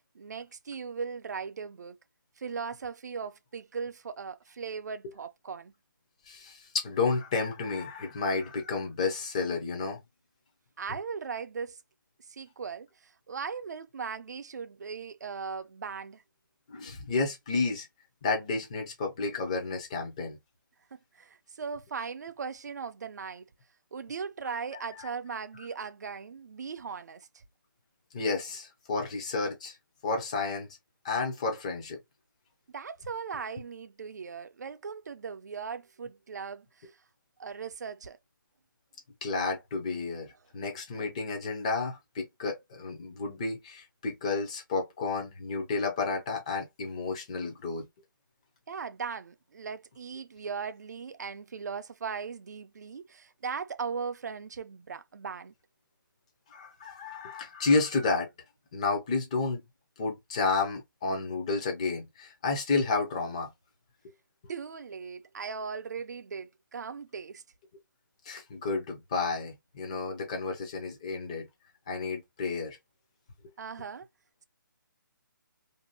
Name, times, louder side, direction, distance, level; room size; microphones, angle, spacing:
voice 1, 0.1-2.0 2.4-5.7 10.8-11.8 12.3-16.2 20.9-23.5 23.9-27.4 32.7-36.9 37.4-38.2 48.7-55.5 64.5-67.4 73.6-74.1, right 5 dB, 55° right, 0.4 m, -38 dB
voice 2, 6.3-10.0 16.7-17.9 18.2-20.4 25.0-25.1 28.1-29.8 30.0-30.7 31.0-32.0 39.2-47.9 56.5-58.3 58.7-59.6 60.0-63.5 68.2-71.5 71.9-72.8, left 4 dB, 20° left, 0.5 m, -31 dB
2.6 x 2.3 x 2.6 m
hypercardioid pair, 170°, 11 cm